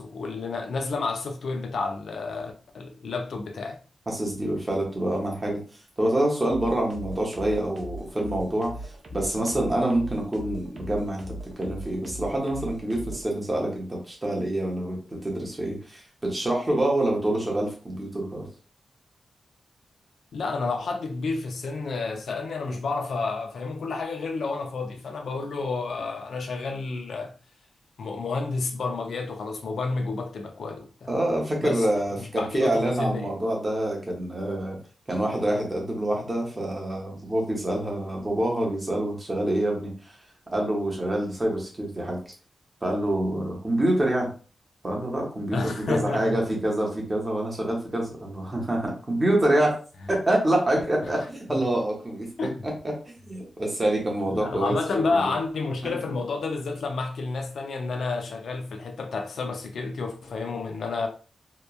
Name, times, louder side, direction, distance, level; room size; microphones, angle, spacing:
voice 1, 0.0-3.8 20.3-27.3 28.0-31.1 31.6-31.9 32.2-33.3 45.5-46.4 51.0-51.3 51.5-51.7 52.4-52.6 54.3-61.1, left 3 dB, 75° left, 0.4 m, -30 dB
voice 2, 4.1-5.6 6.0-11.2 11.6-18.5 31.1-34.8 35.1-40.2 40.5-42.3 42.8-44.3 44.8-49.8 50.1-52.3 52.6-52.9 53.2-54.8 55.1-55.2, right 1 dB, 20° right, 0.8 m, -26 dB
sound 1, 6.5-13.3, equal, 50° right, 0.5 m, -39 dB
2.9 x 2.2 x 2.3 m
wide cardioid pair, 160°, 0 cm